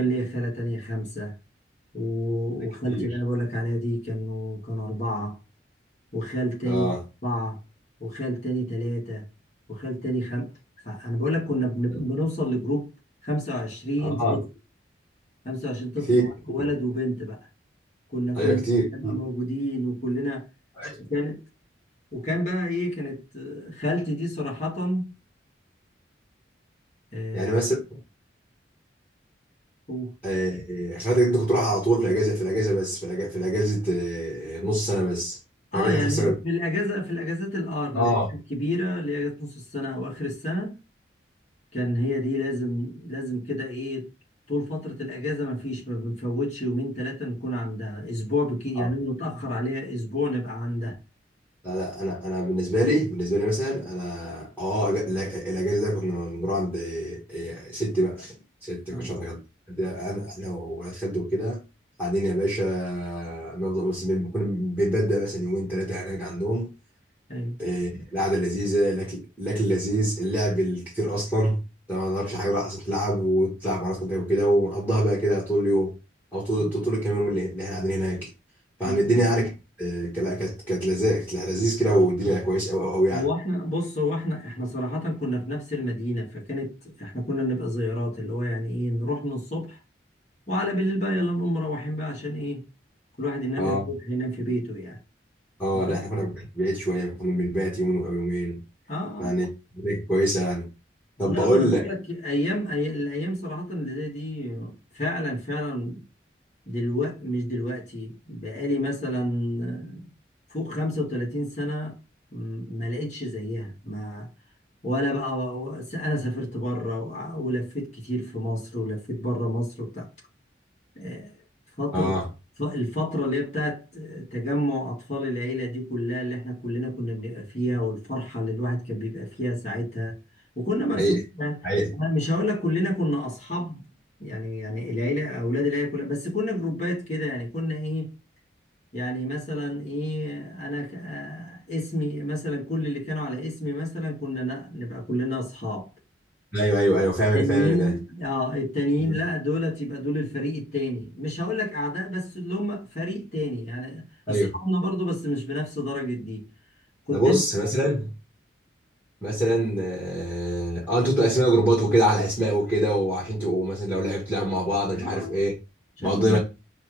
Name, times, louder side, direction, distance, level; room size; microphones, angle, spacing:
voice 1, 0.0-1.3 1.9-5.4 6.1-6.9 7.2-7.6 8.0-9.2 9.7-10.5 10.8-12.9 13.2-14.4 15.4-17.4 18.1-18.6 18.9-20.4 21.0-21.4 22.1-25.1 27.1-27.5 29.9-30.1 35.7-38.2 38.5-40.8 41.7-44.1 44.5-51.0 58.9-59.1 67.3-67.5 76.6-76.7 78.8-79.2 83.1-89.8 90.5-92.6 93.2-95.0 95.7-96.3 98.9-99.4 101.2-106.0 106.7-110.1 110.5-112.0 112.3-114.3 114.8-120.1 120.9-121.3 121.8-122.1 122.6-130.2 130.5-131.6 132.0-133.8 134.2-138.1 138.9-145.9 147.3-156.4 157.1-157.4 164.9-165.3 166.0-166.4, left 1 dB, 40° left, 1.6 m, -29 dB
voice 2, 6.6-7.0 14.0-14.4 16.1-16.2 16.6-16.7 18.3-19.2 20.8-20.9 27.3-27.8 30.2-35.4 35.7-36.3 37.9-38.3 48.8-48.9 51.6-58.3 58.6-59.4 59.7-61.6 62.0-66.7 67.6-71.6 71.9-75.9 76.3-78.3 78.8-79.5 79.8-83.2 93.6-93.8 95.6-98.6 99.2-99.5 99.8-100.7 101.2-101.9 121.9-122.3 130.9-131.2 131.6-131.9 146.5-147.9 149.0-149.1 154.3-154.5 157.1-158.1 159.2-165.5 166.0-166.4, right 1 dB, 15° left, 1.5 m, -25 dB
5.8 x 2.5 x 3.1 m
head